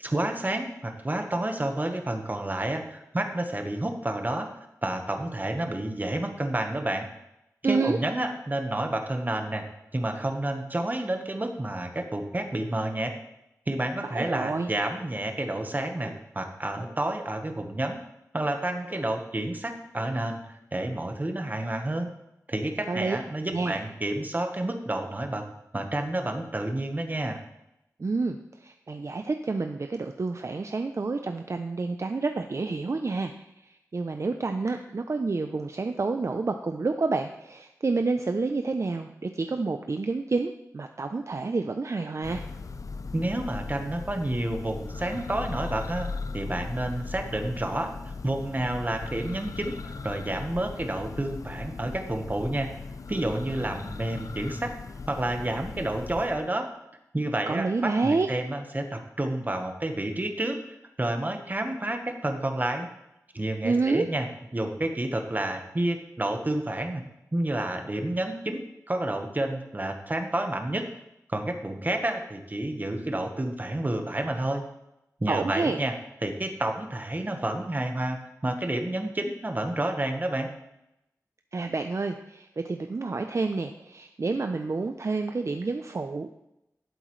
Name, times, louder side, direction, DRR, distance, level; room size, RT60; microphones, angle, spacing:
voice 1, 0.0-4.5 4.8-7.1 7.6-9.7 9.9-13.2 13.7-18.0 18.3-22.1 22.5-25.5 25.7-27.4 43.1-46.1 46.3-52.7 53.1-54.8 55.1-56.7 57.1-60.6 61.0-62.9 63.3-64.3 64.5-67.0 67.3-70.9 71.3-74.6 75.2-75.9 76.2-80.5, right 1 dB, 30° right, 5 dB, 1.2 m, -30 dB
voice 2, 7.6-8.0 14.1-14.7 22.9-23.2 23.5-23.8 28.0-42.4 57.5-58.3 63.6-64.1 75.3-75.8 81.5-86.3, right 3 dB, 50° right, 6 dB, 0.5 m, -29 dB
Church bell, 42.2-56.5, left 4 dB, 65° left, 0.5 m, -38 dB
12.0 x 7.8 x 3.2 m, 0.86 s
wide cardioid pair, 60°, 6 cm